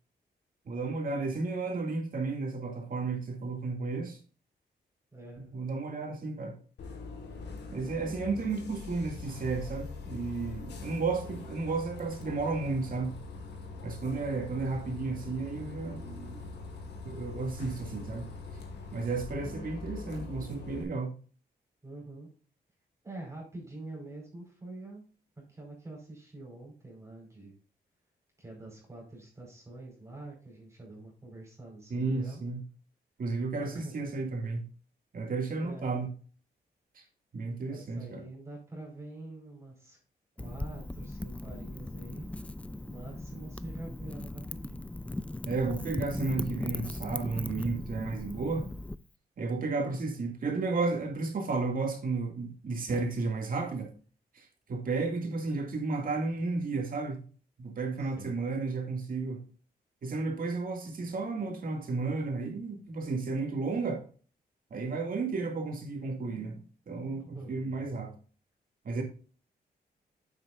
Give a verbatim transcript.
Vou dar uma olhada. Aí você me manda o link também dessa plataforma que você falou que eu não conheço. É. Vou dar uma olhada assim, cara. Mas é, assim, eu não tenho muito costume de assistir série, sabe? E eu não gosto, eu não gosto daquelas que demoram muito, sabe? Mas quando é, quando é rapidinho assim, aí eu já eu, eu assisto, assim, sabe? Mas essa parece ser bem interessante, um assunto bem legal. Uhum. É, rapidinha mesmo foi a, aquela que eu assisti ontem lá, de, que é das quatro estações lá, que a gente já deu uma conversada sobre Sim, ela. sim. Inclusive eu quero assistir essa aí também. Eu até deixei É, anotado. Bem essa interessante, cara. aí dá pra ver em umas quatro, cinco horinhas aí. Máximo você já viu ela rapidinho. É, eu vou pegar semana que vem, no sábado, no domingo, que tiver mais de boa. Aí eu vou pegar pra assistir. Porque eu também gosto, é por isso que eu falo, eu gosto quando, de série que seja mais rápida, que eu pego e, tipo assim, já consigo matar em um, um dia, sabe? Eu pego no final de Sim. semana e já consigo. Porque senão depois eu vou assistir só no outro final de semana. Aí, tipo assim, se é muito longa, aí vai o ano inteiro pra conseguir concluir, né? Então eu prefiro mais rápido. Mas é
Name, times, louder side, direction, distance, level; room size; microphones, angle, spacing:
voice 1, 0.7-4.2 5.5-6.6 7.7-13.2 13.8-16.5 17.0-18.3 18.9-21.1 31.9-32.6 33.2-34.7 35.1-36.1 37.0-37.1 37.3-38.2 45.5-48.7 49.4-53.9 54.3-57.2 57.6-59.4 60.0-64.0 64.7-68.1 68.8-69.0, right 3 dB, 55° right, 2.4 m, -33 dB
voice 2, 5.1-5.5 11.2-11.3 14.3-14.7 21.8-22.3 23.0-25.0 25.4-27.5 28.4-32.4 33.6-33.9 35.6-35.9 37.7-40.0 40.4-42.3 42.7-44.9 58.0-58.3 67.2-67.5, right 2 dB, 15° right, 5.0 m, -46 dB
Bus, 6.8-20.8, left 3 dB, 85° left, 1.9 m, -42 dB
Wind / Fire, 40.4-49.0, left 1 dB, 5° left, 0.3 m, -38 dB
9.3 x 8.1 x 2.6 m
cardioid pair, 110°, 17 cm